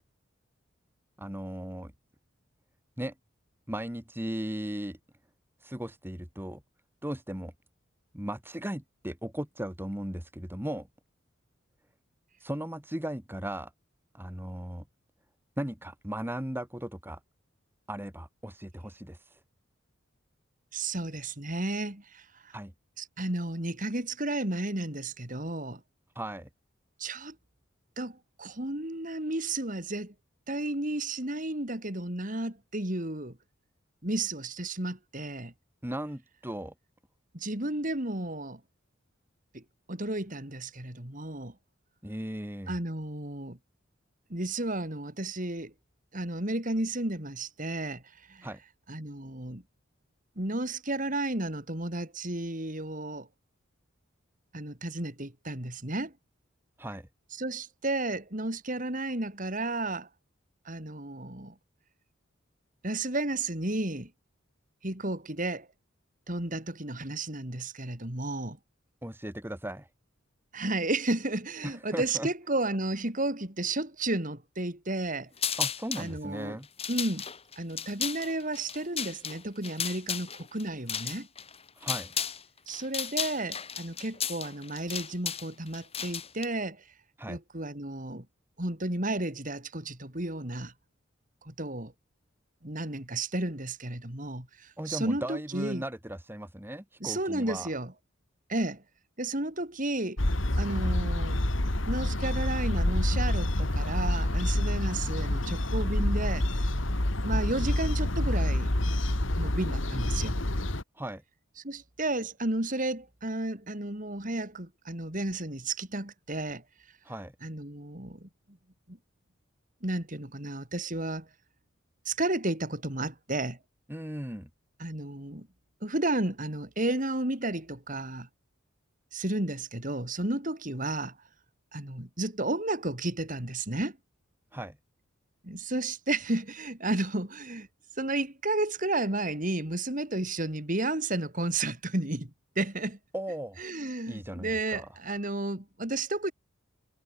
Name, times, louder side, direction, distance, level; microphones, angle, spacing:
voice 1, 1.2-1.9 3.0-3.1 3.7-5.0 5.6-6.6 7.0-7.5 8.1-10.9 12.4-13.7 14.1-14.8 15.6-17.2 17.9-19.4 22.5-22.7 26.2-26.5 35.8-36.7 42.0-42.7 48.4-48.6 56.8-57.1 69.0-69.9 71.6-72.3 75.6-76.7 81.8-82.1 87.2-87.4 94.8-97.7 111.0-111.2 117.0-117.3 123.9-124.5 134.5-134.8 143.1-143.6 144.1-144.9, right 1 dB, 10° right, 2.2 m, -37 dB
voice 2, 20.7-22.5 23.0-25.8 27.0-27.4 28.0-30.1 30.5-33.4 34.0-35.5 37.3-38.6 39.5-39.6 39.9-41.5 42.7-43.6 44.3-45.7 46.1-48.0 48.3-48.5 48.9-49.6 50.4-53.3 54.5-56.1 57.4-60.1 60.7-61.5 62.8-64.1 64.8-65.7 66.3-68.6 70.5-75.3 76.0-76.6 76.9-77.2 77.6-81.3 82.7-86.8 87.3-88.3 88.6-90.7 91.4-91.9 92.6-95.8 97.0-97.9 98.5-98.8 99.2-100.2 100.6-101.4 101.9-106.5 107.2-108.7 109.3-110.4 111.6-116.6 117.4-118.3 118.9-119.0 119.8-121.3 122.1-123.6 124.8-125.5 125.8-128.3 129.1-131.2 131.7-134.0 135.4-137.7 138.0-142.3 142.6-143.0 143.6-146.3, right 2 dB, 40° right, 3.9 m, -32 dB
Metallic Clicking Various, 75.4-76.1 76.6-82.4 82.7-86.5, left 8 dB, 30° left, 7.9 m, -34 dB
sound 1, 100.2-110.8, left 1 dB, 70° left, 2.7 m, -27 dB
head